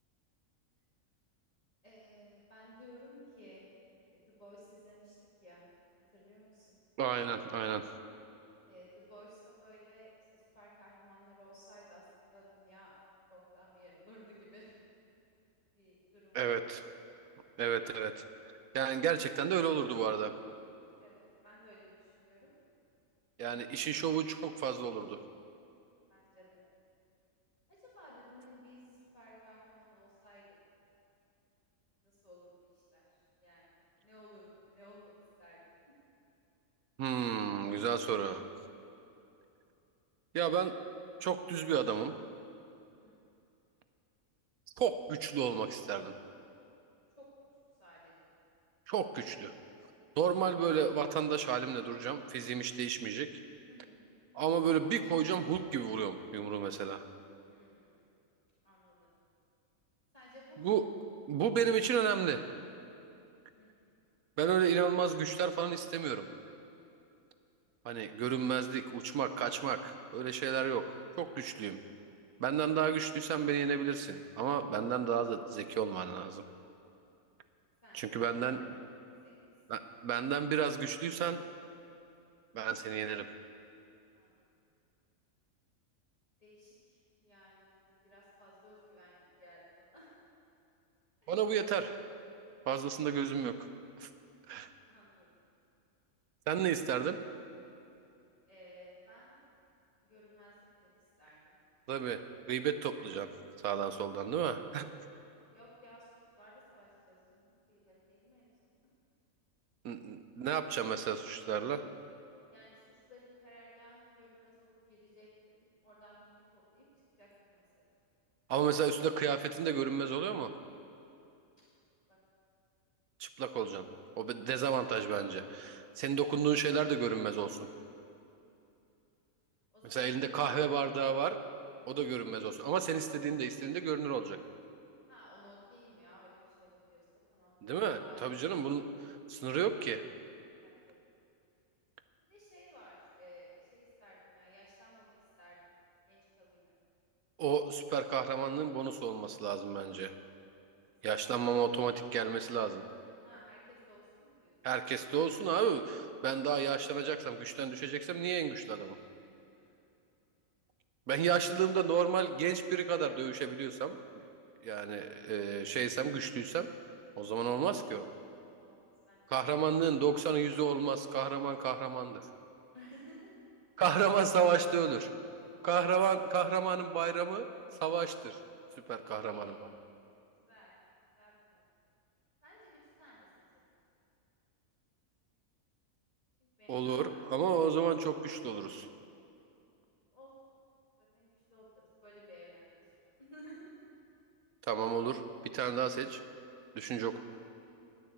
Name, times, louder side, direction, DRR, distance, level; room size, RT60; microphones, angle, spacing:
voice 1, 1.8-3.6 4.1-5.1 5.4-5.7 6.1-6.8 8.7-12.9 13.3-14.7 15.8-16.9 21.0-22.6 23.4-23.7 26.1-26.6 27.7-30.6 32.0-35.1 35.4-35.6 35.9-36.0 43.0-43.4 47.2-47.3 47.8-48.3 53.7-54.1 57.4-58.1 58.6-59.1 60.1-60.8 63.6-64.0 77.8-78.5 79.2-79.3 79.7-79.8 84.1-84.5 86.4-90.1 91.2-91.3 94.8-95.3 98.5-99.4 100.0-100.9 101.2-101.6 105.5-106.1 106.3-108.5 112.5-116.9 117.2-117.6 122.1-122.2 129.7-130.7 131.8-132.0 135.1-137.5 137.9-138.3 140.6-141.0 142.3-145.7 146.1-146.7 150.9-151.3 153.2-154.6 159.5-159.8 168.5-169.3 172.7-173.3 179.0-179.5 180.5-180.7 181.1-181.6 182.4-183.3 184.0-184.1 186.4-187.2 189.9-190.3 191.0-193.7 196.7-197.2, equal, 25° left, -8 dB, 2.3 m, -57 dB
voice 2, 7.0-7.8 16.3-16.8 17.6-18.2 18.7-20.3 23.4-25.2 37.0-38.5 40.3-40.8 41.2-42.1 44.8-46.1 48.9-49.5 50.2-53.3 54.3-57.0 60.6-60.8 61.3-62.4 64.4-66.3 67.8-70.8 71.2-71.8 72.4-76.4 77.9-78.6 79.7-81.4 82.5-83.3 91.3-92.0 92.7-93.5 94.0-94.1 94.5-94.7 96.5-97.2 101.9-102.2 102.5-103.3 103.6-104.9 109.8-111.8 118.5-120.5 123.2-123.8 124.2-127.6 129.9-131.4 131.9-134.4 137.6-140.0 147.4-150.1 151.0-152.8 154.6-159.0 161.1-164.2 164.6-166.7 167.2-168.1 169.3-172.2 173.8-175.1 175.6-177.5 177.8-178.4 178.9-179.6 186.7-188.9 194.7-195.2 195.5-196.2 196.7-197.2, right 8 dB, 85° right, 10 dB, 1.2 m, -32 dB
19.0 x 6.7 x 8.3 m, 2.7 s
omnidirectional pair, 1.5 m